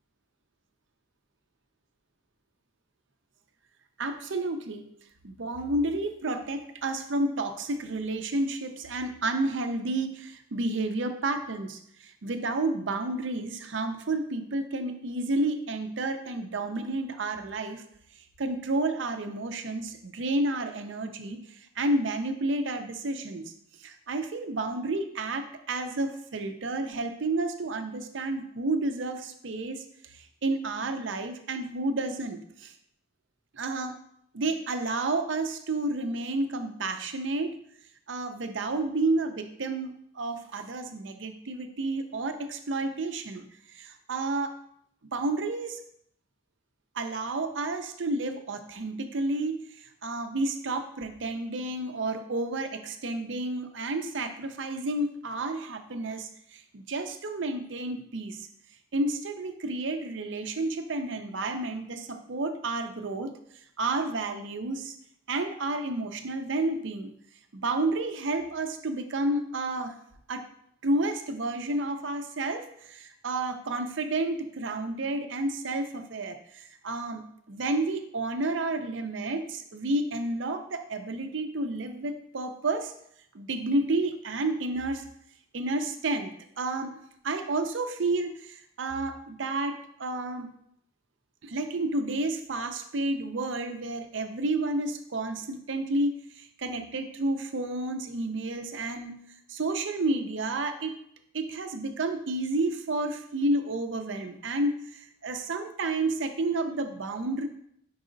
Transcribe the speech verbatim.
Absolutely. Boundary protect us from toxic relationships and unhealthy behavior patterns. Without boundaries, harmful people can easily enter and dominate our life, control our emotions, drain our energy, and manipulate our decisions. I feel boundary act as a filter, helping us to understand who deserves space in our life and who doesn't. uh, they allow us to remain compassionate uh, without being a victim of others' negativity or exploitation. Uh, Boundaries allow us to live authentically. Uh, we stop pretending or overextending and sacrificing our happiness just to maintain peace. Instead, we create relationship and environment that support our growth, our values, and our emotional well-being. Boundary help us to become a, a truest version of ourselves, uh, confident, grounded, and self-aware. Um, when we honor our limits, we unlock the ability to live with purpose, dignity, and inner inner strength. Um, I also feel uh, that. Um, like in today's fast paced world where everyone is constantly connected through phones, emails, and social media, it it has become easy for feel overwhelmed, and uh, sometimes setting up the boundary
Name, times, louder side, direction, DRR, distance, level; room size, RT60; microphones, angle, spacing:
voice 1, 4.0-4.9 5.2-17.8 18.4-21.4 21.8-23.5 23.8-29.8 30.1-32.7 33.5-34.0 34.3-37.6 38.1-43.4 43.7-44.5 45.1-45.8 46.9-58.5 58.9-63.3 63.8-64.9 65.3-67.1 67.5-70.0 70.3-70.5 70.8-77.2 77.5-82.9 83.3-85.0 85.5-87.0 87.2-90.5 91.4-99.2 99.5-101.0 101.3-107.5, right 2 dB, 65° right, 7 dB, 0.6 m, -31 dB
5.1 x 4.7 x 3.9 m, 0.71 s
head